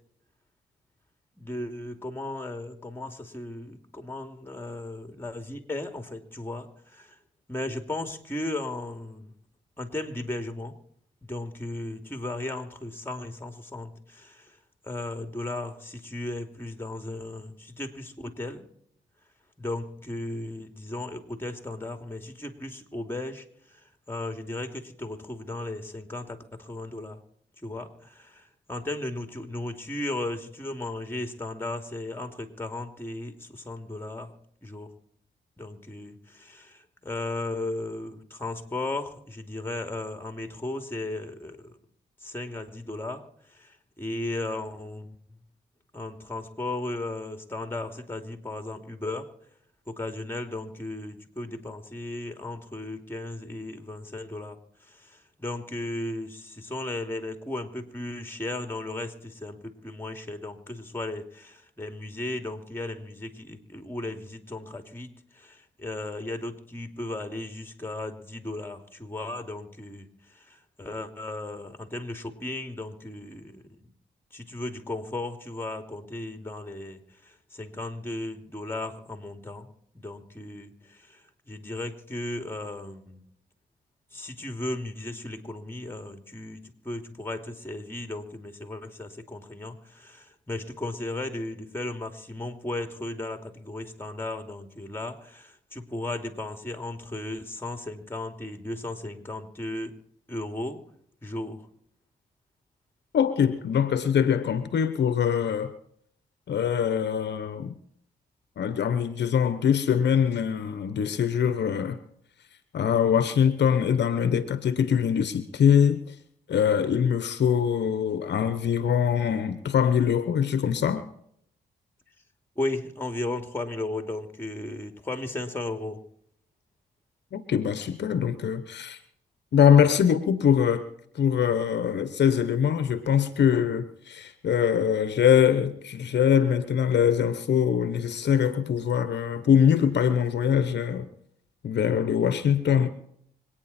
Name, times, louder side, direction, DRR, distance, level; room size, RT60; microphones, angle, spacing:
voice 1, 1.4-7.1 7.5-9.3 9.8-10.7 11.2-14.5 14.8-18.6 19.6-23.4 23.7-23.8 24.1-27.2 27.6-34.3 34.6-34.9 35.6-41.7 42.2-43.2 43.5-45.1 45.9-49.3 49.9-54.6 54.9-70.1 70.3-73.8 74.3-79.7 79.9-81.2 81.5-83.2 84.1-99.9 100.3-100.8 101.2-101.6 122.6-126.0, left 2 dB, 10° left, 6 dB, 2.9 m, -35 dB
voice 2, 103.1-105.7 106.5-107.7 108.6-112.0 112.7-116.0 116.5-121.1 127.3-129.0 129.5-130.8 131.1-141.1 141.6-142.9, left 8 dB, 70° left, 12 dB, 1.0 m, -23 dB
26.0 x 9.5 x 4.4 m, 0.69 s
supercardioid pair, 50°, 19 cm